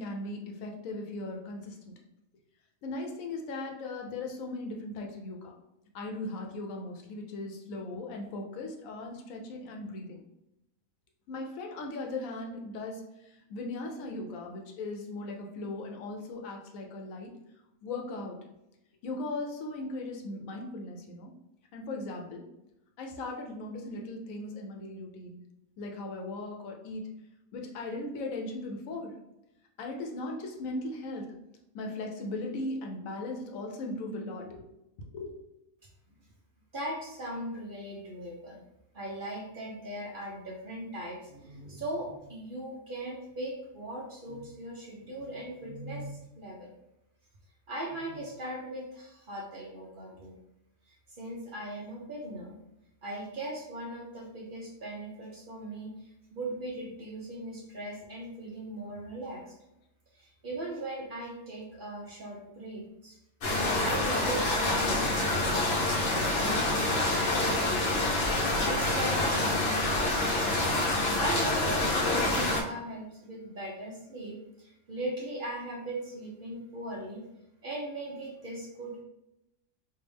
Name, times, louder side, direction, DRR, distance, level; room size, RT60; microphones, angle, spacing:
voice 1, 0.0-1.9 2.8-5.5 5.9-10.2 11.3-13.0 13.5-17.3 17.8-18.4 19.0-21.3 21.7-22.4 23.0-25.4 25.8-27.1 27.5-29.1 29.8-31.3 31.7-34.6 35.1-35.3, left 2 dB, 80° left, 1 dB, 1.0 m, -38 dB
voice 2, 36.7-38.6 38.9-46.7 47.7-50.3 50.9-52.6 53.0-59.5 60.1-63.2 63.8-65.7 66.0-67.9 68.4-70.6 71.2-77.2 77.6-79.0, right 1 dB, 55° right, -2 dB, 0.6 m, -39 dB
sound 1, 63.4-72.6, left 2 dB, 55° left, 0.8 m, -27 dB
3.3 x 2.5 x 3.4 m, 0.88 s
omnidirectional pair, 1.5 m